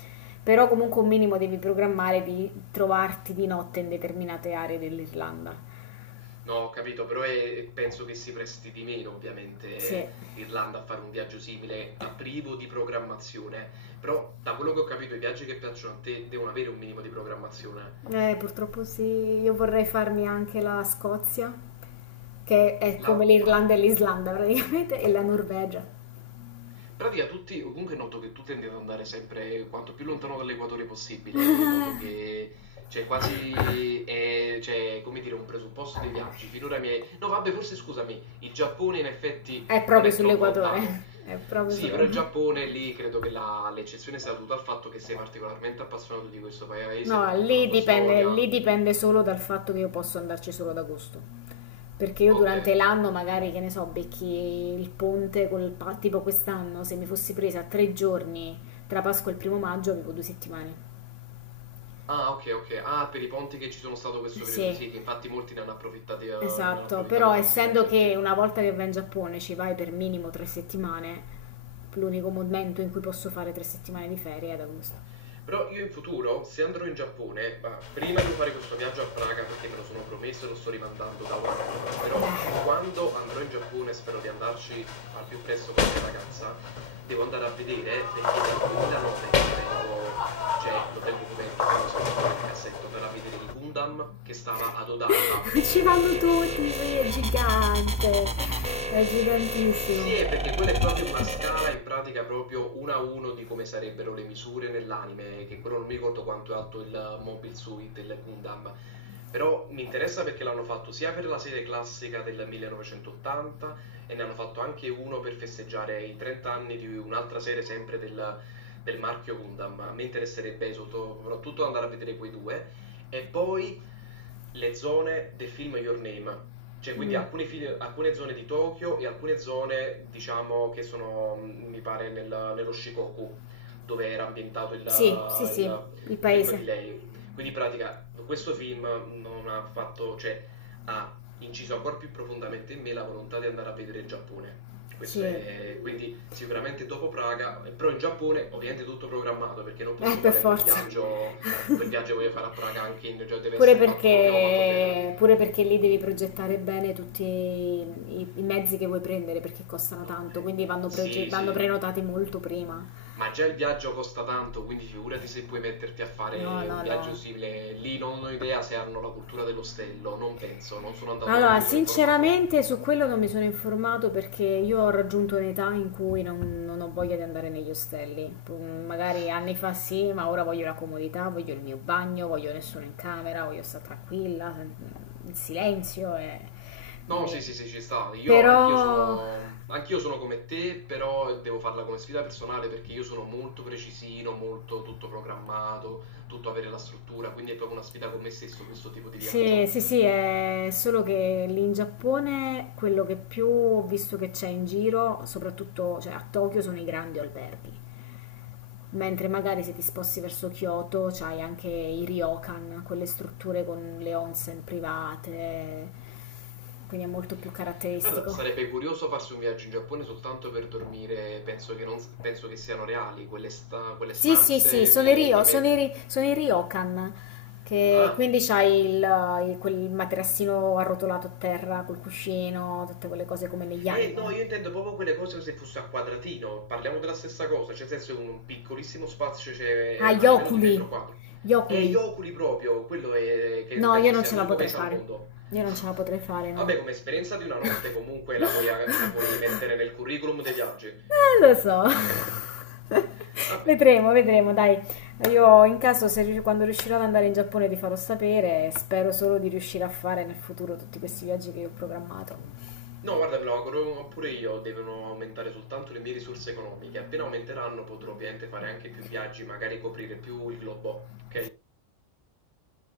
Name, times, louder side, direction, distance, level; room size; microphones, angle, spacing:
voice 1, 0.5-2.5 2.7-5.5 9.9-10.1 18.1-21.5 22.5-25.8 31.3-32.0 33.2-33.8 36.0-36.1 39.7-41.0 41.3-42.2 47.0-51.0 52.0-58.5 58.9-60.7 64.6-64.8 66.4-71.2 72.0-73.5 73.9-74.8 78.0-78.1 82.2-82.5 94.6-94.7 95.1-98.6 98.9-100.2 101.2-101.3 127.0-127.3 134.9-135.8 136.2-136.6 145.1-145.4 150.0-150.9 151.4-151.9 153.6-159.4 159.9-162.8 166.3-167.2 171.3-183.6 184.1-184.7 185.5-186.4 187.1-187.4 188.3-189.2 199.3-207.5 208.9-215.9 216.9-217.3 217.6-218.4 224.2-227.1 227.7-234.3 240.0-240.9 241.4-242.0 243.8-245.0 245.5-246.7 247.6-247.8 248.4-249.6 251.1-252.4 252.9-253.1 253.4-254.8 255.2-260.3 260.6-260.8 261.0-262.2, left 9 dB, 85° left, 1.0 m, -25 dB
voice 2, 6.2-18.0 23.0-23.5 26.7-41.0 41.3-48.4 52.3-52.7 62.1-68.1 75.1-95.5 99.9-126.5 126.8-144.6 144.9-155.1 156.4-156.8 158.3-158.6 160.0-160.4 160.9-161.6 163.2-172.3 179.0-179.3 187.1-199.6 217.4-225.6 227.9-228.2 233.7-241.1 241.7-245.9 246.1-246.2 246.6-251.1 253.5-253.7 263.0-271.5, right 1 dB, 40° right, 1.7 m, -33 dB
sound 1, 77.8-93.5, left 6 dB, 45° left, 0.8 m, -31 dB
sound 2, 95.6-101.7, right 1 dB, 10° right, 0.4 m, -30 dB
10.5 x 7.3 x 3.1 m
omnidirectional pair, 1.3 m